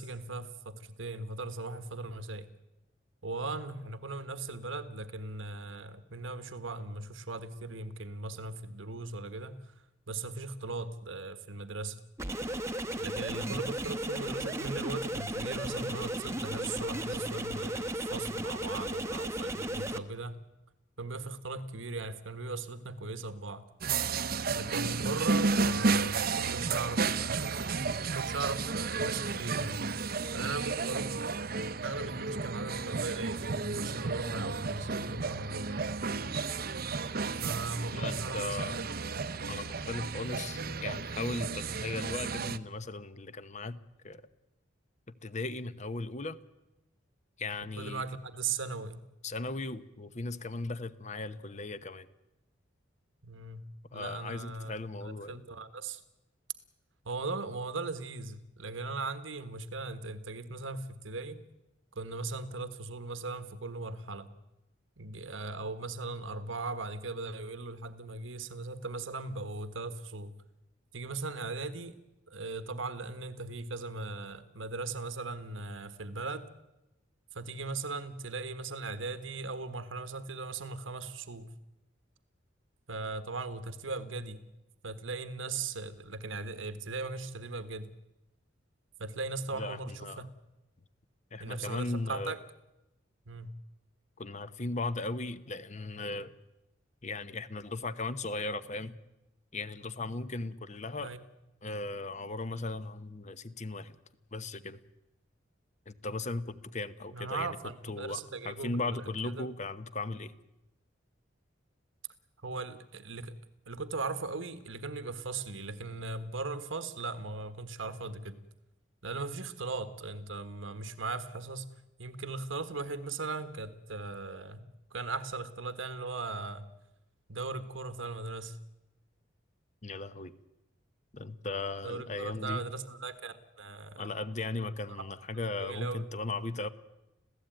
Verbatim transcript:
سكن فيها في فترتين، فترة صباحي وفترة مسائي. هو آه، احنا كنا من نفس البلد، لكن آه، كنا بنشوف بعض ما بنشوفش بعض كتير، يمكن مثلا في الدروس ولا كده. بس مفيش اختلاط آه، في المدرسة. لكن اللي برضه اختلاط في المدرسة كتير دلوقتي، تلاقي مثلا مرات ستة حصص واحد حصة في الفصل مع بعض أو في البيت أو كده. كان بيبقى في اختلاط كبير يعني، فكان بيبقى صلتنا كويسة ببعض. لكن بره مكنتش أعرف مكنتش أعرف ناس كتير. أنا لما كنت بروح أغلب الدروس كان عدد قليل، مكنتش بروح أوي في المدرسة. فما كنتش انت أعرف ناس كتير. انا مختلف خالص. يعني حاول تتخيل بقى كده ان مثلا اللي كان معاك ابتدائي من اول اولى، فضل يعني معاك لحد الثانوي. ثانوي، وفي ناس كمان دخلت معايا الكلية كمان. مم. لا عايزك تتخيل أنا أنا الموضوع ده. دخلت مع ناس. هو ده هو ده لذيذ، لكن انا عندي مشكله. انت انت جيت مثلا في ابتدائي، كنا مثلا ثلاث فصول مثلا في كل مرحله. ج- او مثلا اربعه، بعد كده بدأ يقلوا لحد ما جه سنه سته مثلا بقوا ثلاث فصول. تيجي مثلا اعدادي، آه، طبعا لان انت في كذا م- مدرسه مثلا آه، في البلد. فتيجي مثلا تلاقي مثلا اعدادي اول مرحله مثلا تبدا مثلا من خمس فصول. فطبعا وترتيب ابجدي. فتلاقي الناس، لكن إعدا- ابتدائي ما كانش ترتيب ابجدي. فتلاقي ناس طبعا لا اول مره احنا تشوفها من احنا نفس المدرسه كمان بتاعتك. مم. كنا عارفين بعض قوي، لان يعني احنا الدفعة كمان صغيرة، فاهم؟ يعني الدفعة ممكن كلها ايوه. آه، عبارة مثلا عن ستين واحد بس كده. انت مثلا كنتوا كام او انا كده؟ يعني اعرف عن كنتوا مدرسه عارفين بعض تجيبهم كلكم؟ كده. كان عندكم عامل ايه؟ هو ال- اللي ك- اللي كنت بعرفه قوي اللي كان بيبقى في فصلي، لكن بره الفصل لا، ما كنتش اعرفه قد كده. لان ما فيش اختلاط، انت ما- مش معايا في حصص. يمكن الاختلاط الوحيد مثلا كانت آه، كان احسن اختلاط يعني اللي هو دوري الكوره بتاع المدرسه. يا لهوي، ده انت دوري الكوره الايام بتاع دي المدرسه ده كان على آه، قد يعني ما كان كان حاجة جميل ممكن أوي. تبان عبيطة أوي.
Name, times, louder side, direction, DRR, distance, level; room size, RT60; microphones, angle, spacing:
voice 1, 0.0-2.5 3.2-9.7 10.1-12.0 13.0-20.4 21.0-23.6 24.5-27.8 28.1-29.8 30.3-31.2 31.8-35.9 37.4-38.9 47.8-49.0 53.2-53.7 53.9-54.7 55.0-56.0 57.0-61.4 61.9-64.3 65.0-70.3 70.9-72.0 72.3-76.5 77.3-81.5 82.9-84.4 84.8-87.9 89.0-90.3 91.4-92.4 93.3-93.5 101.0-101.2 107.1-109.5 112.4-113.3 113.7-118.4 119.0-121.7 122.0-126.7 127.3-128.6 131.8-134.1 135.6-136.0, right 3 dB, 90° right, 12 dB, 1.5 m, -38 dB
sound 1, 12.2-20.0, right 1 dB, 15° right, 1.0 m, -35 dB
sound 2, 23.8-42.6, right 4 dB, 50° right, 0.8 m, -33 dB
voice 2, 37.9-38.8 39.5-43.8 44.0-44.2 45.2-46.4 47.4-48.0 49.2-52.1 53.9-55.4 89.5-90.3 91.3-92.3 94.2-96.3 97.0-98.9 99.5-101.1 101.6-103.9 104.3-104.8 105.9-107.6 107.8-108.2 108.4-110.3 129.8-130.3 131.1-132.6 134.0-136.7, left 3 dB, 40° left, 13 dB, 1.0 m, -37 dB
26.5 x 16.0 x 9.1 m, 0.96 s
head